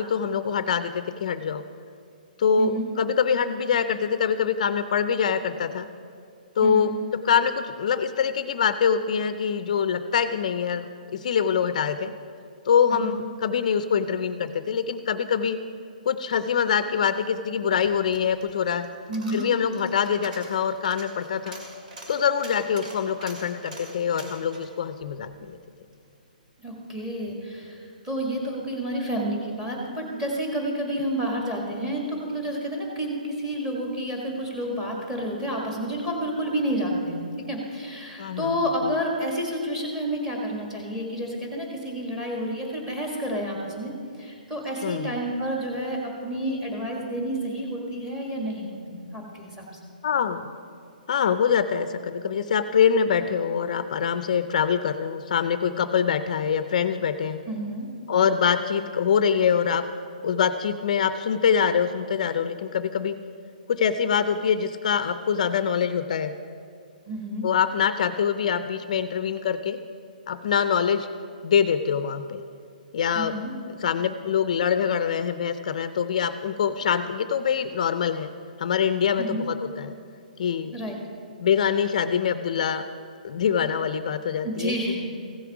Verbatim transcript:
तो हम लोग को हटा देते थे कि हट जाओ। तो हुँ, हुँ। कभी-कभी हट भी जाया करते थे, कभी-कभी कान में पड़ भी जाया करता था। तो हुँ, हुँ। जब कान में कुछ मतलब इस तरीके की बातें होती हैं कि जो लगता है कि नहीं यार, इसीलिए वो लोग हटा रहे थे, तो हुँ, हम हुँ। कभी नहीं उसको इंटरवीन करते थे। लेकिन कभी-कभी कुछ हँसी-मज़ाक की बातें, किसी चीज़ की बुराई हो रही है, कुछ हो रहा है, हुँ, फिर भी हम हुँ। लोग हटा दिया जाता था और कान में पड़ता था, तो ज़रूर जाके उसको हम लोग कन्फ्रंट करते थे और हम लोग भी उसको हँसी-मज़ाक में लेते थे। ओके। तो ये तो हो गई हमारी फैमिली की बात, बट जैसे कभी-कभी हम बाहर जाते हैं तो मतलब जैसे कहते हैं ना कि किसी लोगों की या फिर कुछ लोग बात कर रहे होते हैं आपस में जिनको हम बिल्कुल भी नहीं जानते हैं, ठीक है? हुँ, तो हुँ। अगर ऐसी सिचुएशन में हमें क्या करना चाहिए कि जैसे कहते हैं ना किसी की लड़ाई हो रही है या फिर बहस कर रहे हैं आपस में, तो ऐसे हुँ। टाइम पर जो है अपनी एडवाइस देनी सही होती है या नहीं होती आपके हिसाब से? हाँ। हाँ, हो जाता है ऐसा कभी-कभी। जैसे आप ट्रेन में बैठे हो और आप आराम से ट्रैवल कर रहे हो, सामने कोई कपल बैठा है या फ्रेंड्स बैठे हैं हुँ, हुँ। और बातचीत हो रही है और आप उस बातचीत में आप सुनते जा रहे हो, सुनते जा रहे हो, लेकिन कभी-कभी कुछ ऐसी बात होती है जिसका आपको ज़्यादा नॉलेज होता है, हुँ, हुँ। तो आप ना चाहते हुए भी आप बीच में इंटरवीन करके अपना नॉलेज दे देते हो वहाँ पे। या हुँ, हुँ। सामने लोग लड़-झगड़ रहे हैं, बहस कर रहे हैं, तो भी आप उनको शांत, ये तो भई नॉर्मल है। हमारे इंडिया में हुँ, तो हुँ। बहुत होता है कि राइट। बेगानी शादी में अब्दुल्ला दीवाना वाली बात हो जाती है। जी।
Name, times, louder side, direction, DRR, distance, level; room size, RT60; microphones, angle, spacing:
voice 1, 0.0-1.6 2.4-5.9 6.6-6.9 7.2-12.1 12.7-15.6 16.1-18.9 19.3-21.6 22.1-25.6 38.2-38.6 44.8-45.2 50.0-50.5 51.1-57.4 58.1-59.8 60.2-63.1 63.7-66.3 67.4-69.8 70.3-71.1 71.4-72.4 72.9-73.4 73.8-78.3 78.6-79.9 80.4-80.7 81.4-82.8 83.2-84.7, left 7 dB, 50° left, 11 dB, 0.4 m, -24 dB
voice 2, 2.6-2.9 6.6-6.9 12.9-13.2 19.1-19.5 26.6-49.7 57.5-57.9 67.1-67.5 73.1-73.5 79.2-79.5 80.7-81.0 84.4-85.0, equal, 10° right, 0 dB, 1.7 m, -30 dB
Coin (dropping), 17.6-26.0 26.4-26.5, right 1 dB, 65° right, 2.3 m, -45 dB
15.5 x 7.1 x 4.8 m, 2.3 s
hypercardioid pair, 165°, 5 cm